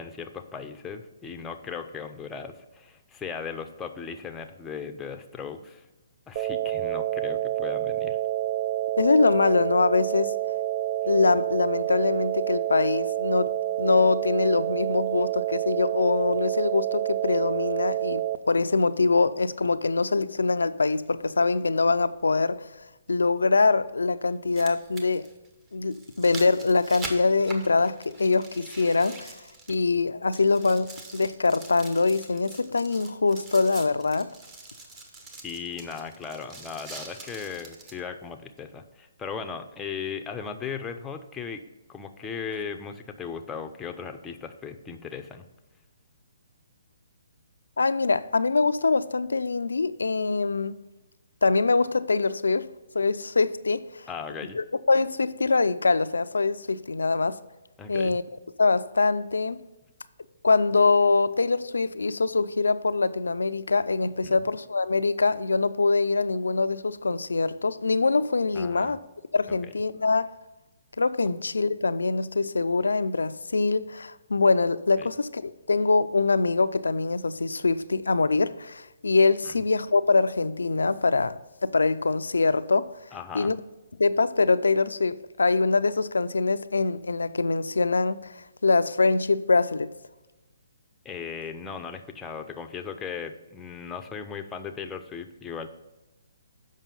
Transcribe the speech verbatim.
en ciertos países y no creo que Honduras sea de los top listeners de, de The Strokes, así que no creo que puedan venir. Eso es lo malo, ¿no? A veces, la, lamentablemente, que el país no, no tiene los mismos gustos, qué sé yo, o no es el gusto que predomina y por ese motivo es como que no seleccionan al país porque saben que no van a poder lograr la cantidad de, vender la cantidad de entradas que ellos quisieran y así los van descartando y se me hace tan injusto, la verdad. Y nada, claro, nada, la verdad es que sí da como tristeza. Pero bueno, eh, además de Red Hot, ¿qué, como qué música te gusta o qué otros artistas te, te interesan? Ay, mira, a mí me gusta bastante el indie. em, también me gusta Taylor Swift, soy Swiftie. Ah, ok, Soy Swiftie radical, o sea, soy Swiftie nada más. ok. Eh, me gusta bastante. Cuando Taylor Swift hizo su gira por Latinoamérica, en especial por Sudamérica, yo no pude ir a ninguno de sus conciertos. Ninguno fue en Ah, Lima, ok. Argentina, creo que en Chile también, no estoy segura, en Brasil. Bueno, la cosa es que tengo un amigo que también es así, Swiftie a morir, y él sí viajó para Argentina para, para el concierto. Y no Ajá. sé si sepas, pero Taylor Swift, hay una de sus canciones en, en la que mencionan las Friendship Bracelets. Eh, no, no lo he escuchado. Te confieso que no soy muy fan de Taylor Swift. Igual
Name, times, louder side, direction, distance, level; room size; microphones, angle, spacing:
voice 1, 0.0-5.9 6.3-8.2 35.4-41.6 41.9-45.4 54.1-54.6 57.8-58.2 64.2-64.4 68.6-69.0 69.5-69.6 75.0-75.1 79.5-79.6 83.1-83.5 91.0-95.7, left 6 dB, 10° left, 0.6 m, -37 dB
Major Triad Shift, 6.4-18.4, right 14 dB, 45° right, 0.5 m, -28 dB
voice 2, 9.0-10.3 11.1-22.6 23.1-25.3 25.7-29.3 29.7-34.3 47.8-50.8 51.4-52.7 52.9-54.0 54.5-57.4 57.9-58.2 58.6-59.6 60.4-69.0 69.3-70.3 71.0-82.9 83.3-83.6 84.0-89.9, left 3 dB, 90° left, 0.4 m, -24 dB
sound 1, 21.1-21.2 23.1-23.2 24.3-30.0 30.3-38.0 38.6-38.7, right 3 dB, 20° right, 1.1 m, -44 dB
7.3 x 5.4 x 5.3 m
hypercardioid pair, 145°, 0 cm